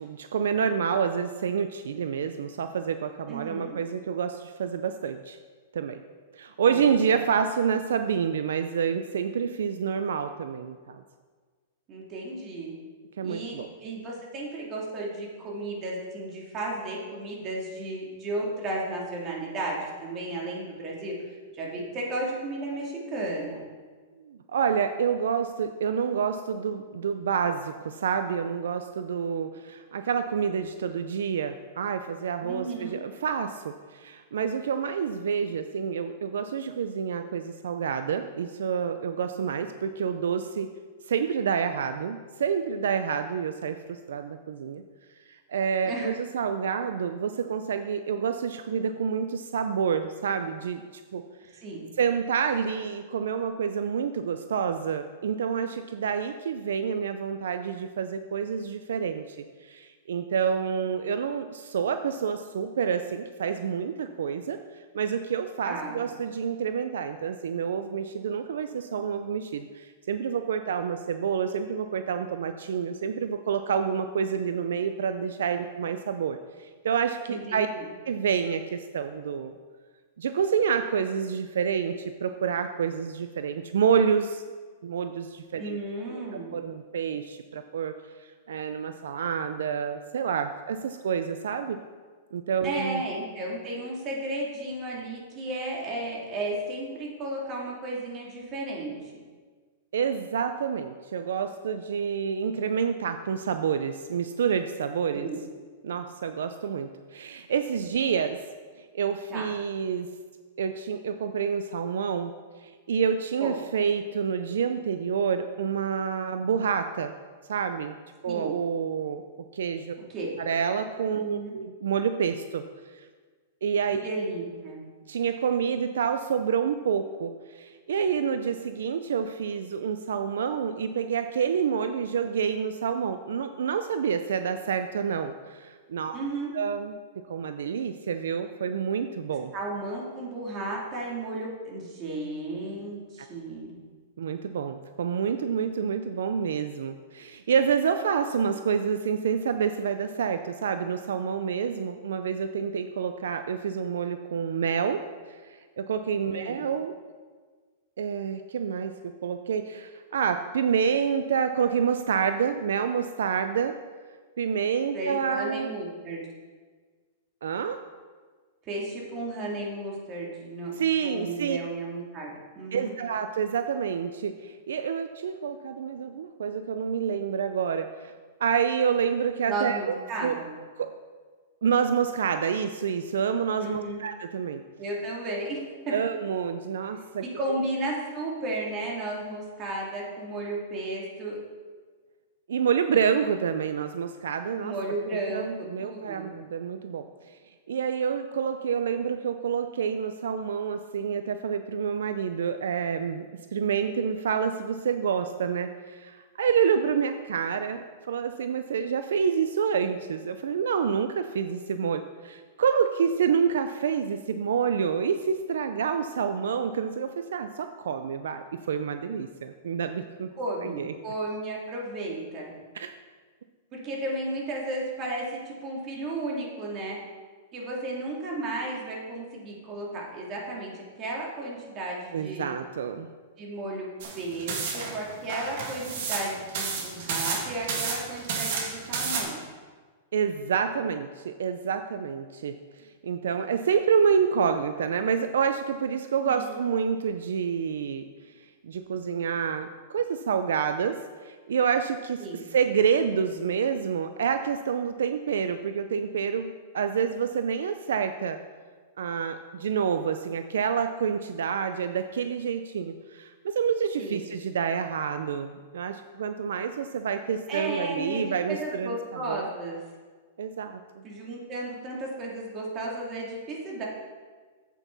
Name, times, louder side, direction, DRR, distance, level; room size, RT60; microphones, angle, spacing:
voice 1, 0.0-5.4 5.7-6.0 6.3-11.0 13.2-13.7 24.3-40.7 41.1-44.8 45.3-50.8 51.1-51.2 52.0-59.4 59.6-64.6 64.9-77.7 78.1-79.5 80.2-84.4 84.8-85.8 86.1-86.2 86.5-87.9 88.5-91.8 92.3-93.0 99.9-105.3 105.8-108.4 108.8-110.1 110.6-112.3 112.6-117.1 117.5-118.0 118.2-119.2 119.5-119.9 120.4-122.6 123.0-123.1 123.6-124.1 125.1-136.2 136.5-139.5 144.2-155.0 155.3-157.0 158.0-158.9 159.2-163.7 164.4-165.7 167.4-167.8 170.8-171.6 172.7-178.1 178.4-179.9 180.2-180.3 180.8-180.9 181.6-184.6 185.9-187.2 192.5-194.7 195.3-197.1 197.7-203.3 203.5-220.3 220.6-220.9 222.7-222.9 232.1-233.1 240.1-248.0 248.6-251.0 251.2-252.2 252.5-258.4 259.0-269.0 269.3-269.5 270.4-271.0, right 7 dB, 80° right, 9 dB, 0.5 m, -28 dB
voice 2, 3.3-3.8 6.6-7.1 11.9-12.7 13.2-21.1 21.5-23.6 32.4-32.9 45.8-46.1 51.6-51.9 65.6-66.0 77.3-77.9 85.6-86.6 92.6-99.1 105.1-105.4 109.3-109.5 113.4-113.5 118.2-118.5 120.1-120.4 121.2-121.6 123.9-124.8 136.1-136.5 139.5-143.8 156.3-156.6 164.9-166.3 168.6-170.8 171.0-173.0 179.4-180.5 183.6-184.0 184.8-185.7 187.2-191.4 192.9-193.3 194.6-196.3 220.4-222.5 223.7-227.0 227.5-232.5 233.4-233.9 234.1-239.4 246.2-246.6 252.2-252.5 264.0-264.2 267.5-269.8 271.0-273.8, right 2 dB, 35° right, -3 dB, 2.8 m, -34 dB
sound 1, 234.0-239.2, right 5 dB, 65° right, 2.1 m, -31 dB
9.1 x 8.2 x 4.1 m, 1.5 s
hypercardioid pair, 135°, 0 cm